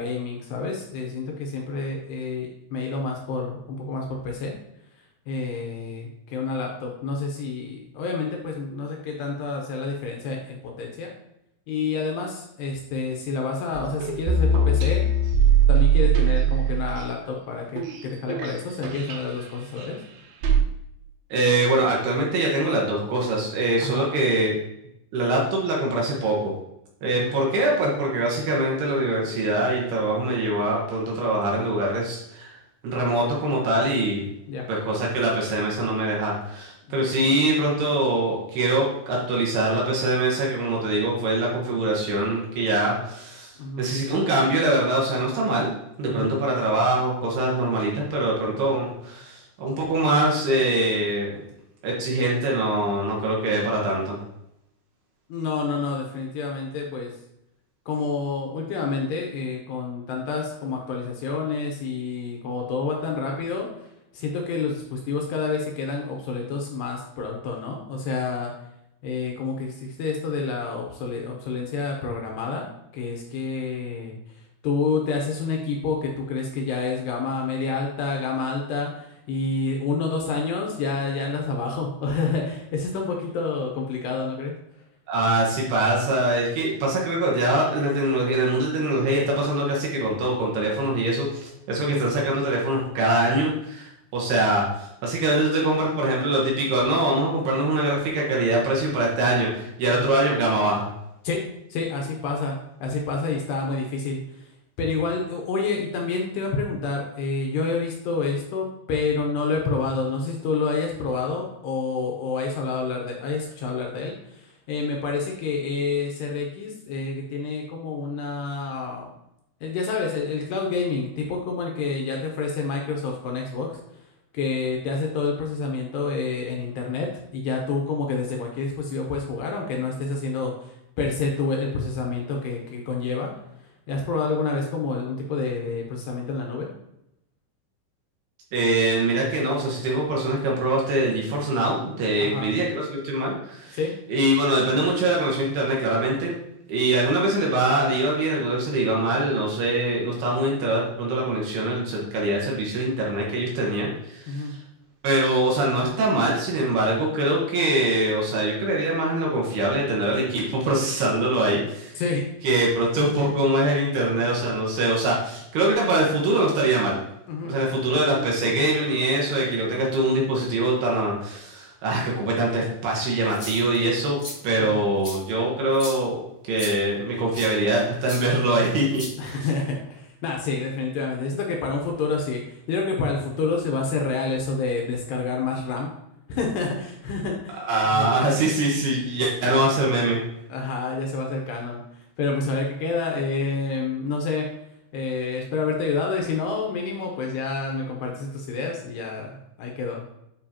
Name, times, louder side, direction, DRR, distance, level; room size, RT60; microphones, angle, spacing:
voice 1, 0.0-4.5 5.3-11.1 11.7-15.1 15.7-20.0 23.8-24.1 27.1-27.4 34.5-34.7 37.0-37.1 43.6-43.9 46.1-46.3 55.3-57.1 57.9-63.9 64.1-68.5 69.0-74.2 74.6-84.5 91.8-92.0 99.9-100.2 101.2-101.4 101.7-102.6 102.8-104.5 104.8-119.1 119.6-123.8 124.3-133.3 133.9-136.7 142.2-142.5 143.7-143.9 154.3-154.6 162.0-162.3 167.3-167.5 174.6-174.8 179.2-185.9 186.3-188.5 190.5-191.8 192.2-194.5 194.9-200.0, left 4 dB, 75° left, 1 dB, 2.6 m, -28 dB
sound 1, 13.7-17.0 17.8-18.0 18.3-18.6 18.8-19.2 19.8-19.9 20.4-20.6, right 4 dB, 90° right, 3.3 m, -20 dB
voice 2, 21.3-24.6 25.1-26.5 27.0-32.6 32.8-34.2 34.7-43.5 43.8-45.7 46.0-51.3 51.8-54.2 85.1-100.9 138.5-143.8 144.1-146.3 146.7-154.6 155.0-162.0 162.4-167.0 167.4-174.2 174.4-176.2 176.5-179.0 187.6-190.2, right 1 dB, 70° right, -2 dB, 2.9 m, -23 dB
sound 2, 173.2-173.8 174.2-174.3 175.0-175.2 175.7-176.0 176.6-176.7 177.3-177.5 178.0-178.2 178.9-179.5, left 1 dB, 20° left, 1.0 m, -35 dB
9.1 x 4.8 x 2.9 m, 0.80 s
omnidirectional pair, 5.4 m